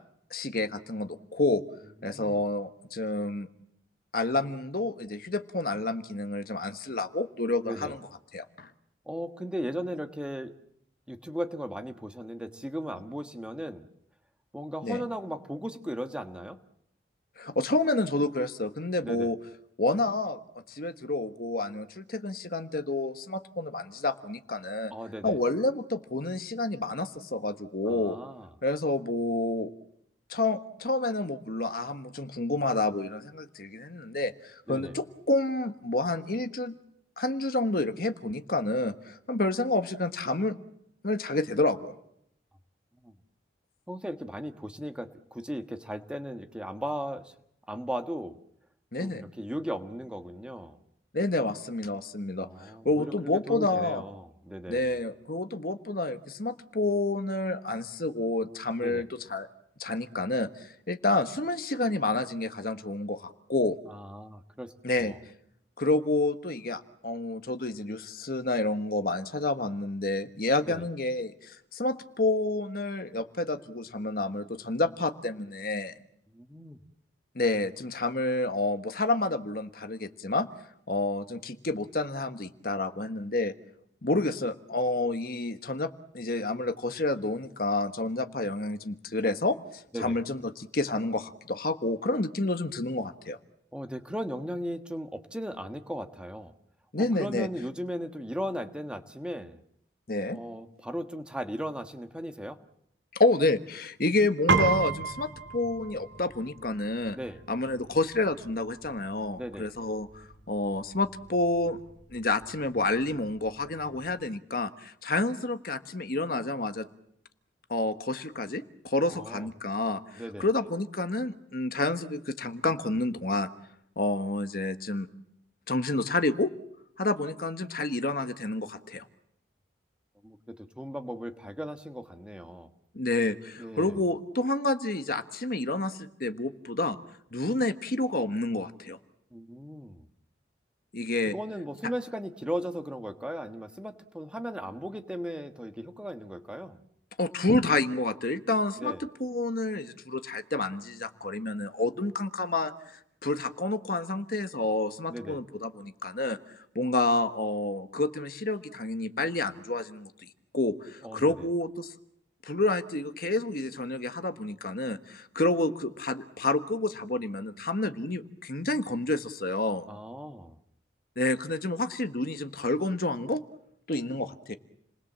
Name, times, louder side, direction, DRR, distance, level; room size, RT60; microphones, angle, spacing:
voice 1, 0.3-1.6 2.0-3.5 4.1-8.0 8.3-8.7 14.8-15.0 17.4-19.4 19.8-20.4 20.7-24.9 25.2-28.2 28.6-29.7 30.3-36.7 37.2-40.6 41.0-42.0 48.9-49.2 51.1-54.0 54.7-59.5 59.8-63.8 64.8-65.1 65.8-75.9 77.3-80.5 80.9-83.5 84.0-93.4 96.9-97.5 100.1-100.4 103.1-107.2 107.5-111.8 112.1-116.9 117.7-123.5 124.0-125.1 125.7-126.5 127.0-129.0 132.9-137.0 137.3-139.0 140.9-141.3 147.2-152.7 153.2-156.4 156.7-160.1 160.5-161.9 162.4-169.9 171.2-173.4 173.9-174.5, left 2 dB, 50° left, 9 dB, 1.4 m, -29 dB
voice 2, 2.0-2.4 7.6-7.9 9.1-10.5 11.1-13.9 14.5-16.6 19.0-19.3 24.9-25.4 27.9-28.5 34.7-34.9 43.0-43.1 43.9-47.3 47.7-48.4 49.0-50.8 52.4-54.9 58.8-59.1 63.9-64.7 65.0-65.2 70.7-70.8 76.3-76.8 89.9-90.2 93.7-96.5 97.0-99.6 100.3-102.6 107.1-107.4 109.3-109.7 119.1-119.5 120.1-120.5 130.2-132.7 133.6-133.9 139.3-140.1 141.3-146.8 148.8-149.0 155.1-155.4 161.0-161.5 169.9-170.6, equal, 5° right, 7 dB, 1.4 m, -37 dB
Piano, 104.5-114.1, right 4 dB, 90° right, 5.0 m, -35 dB
29.5 x 21.0 x 7.5 m, 0.73 s
head